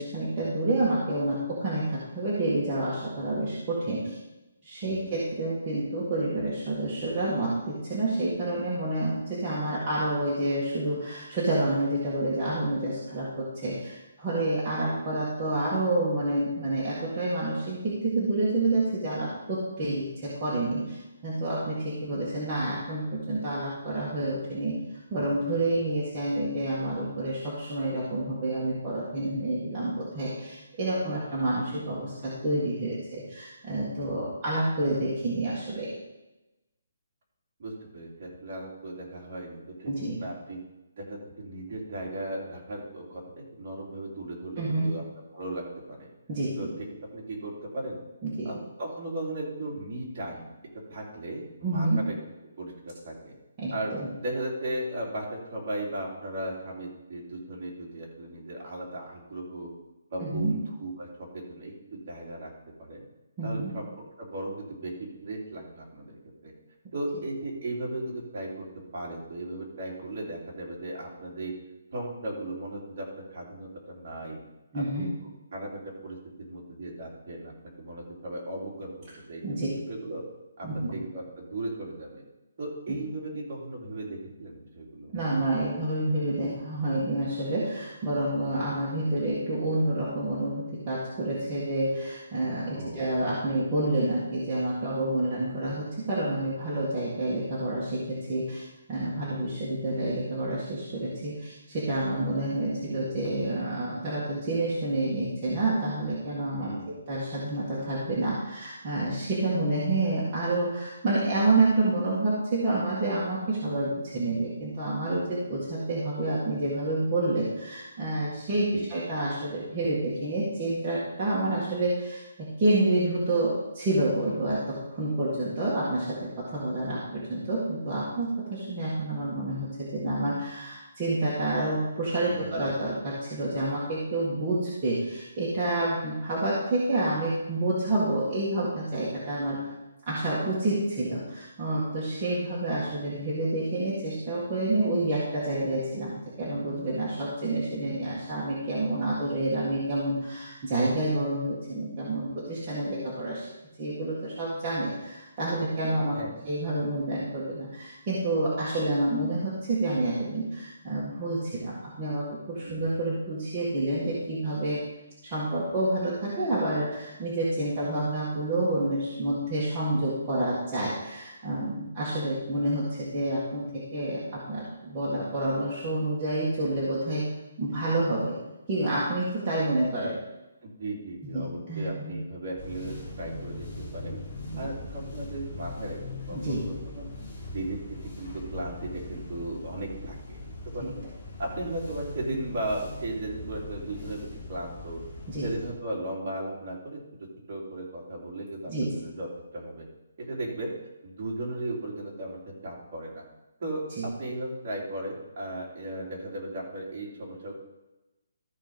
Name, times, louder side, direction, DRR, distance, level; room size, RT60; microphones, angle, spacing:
voice 1, 0.0-4.2 4.6-21.0 21.2-24.8 25.1-35.9 39.9-40.2 44.6-45.0 46.3-46.7 48.2-48.5 51.6-52.0 53.6-54.1 60.2-60.6 63.4-63.7 74.7-75.1 79.4-79.7 80.6-80.9 85.1-98.6 98.9-106.7 107.1-139.6 140.1-153.5 153.8-156.2 156.5-164.8 165.2-174.2 174.5-177.2 177.6-178.4 178.7-180.2 181.2-182.2 184.5-184.7 186.3-186.6 190.8-190.9 195.3-195.5 198.7-198.9 204.0-204.1, right 2 dB, 15° right, -9 dB, 1.8 m, -28 dB
voice 2, 37.6-39.9 40.2-40.6 41.0-45.0 45.3-46.1 46.6-46.7 47.1-48.0 48.4-50.5 50.9-52.1 52.6-53.3 53.7-53.9 54.2-59.7 60.1-62.5 62.8-63.0 63.4-66.2 66.4-66.5 66.9-68.5 68.9-71.5 71.9-74.4 74.7-75.1 75.5-79.4 79.9-80.2 80.6-82.2 82.6-85.1 92.7-93.1 106.6-106.9 118.7-118.8 132.3-132.6 156.1-156.3 162.6-162.8 180.6-184.2 184.6-187.1 187.4-187.8 188.2-190.8 191.4-195.0 195.4-199.3 199.5-199.9 200.2-200.7 201.0-203.2 203.6-207.5, right 1 dB, 35° right, -4 dB, 2.8 m, -36 dB
sound 1, 182.6-195.7, left 2 dB, 25° left, 3.4 m, -40 dB
13.5 x 4.6 x 5.3 m, 1.0 s
hypercardioid pair, 175°, 0 cm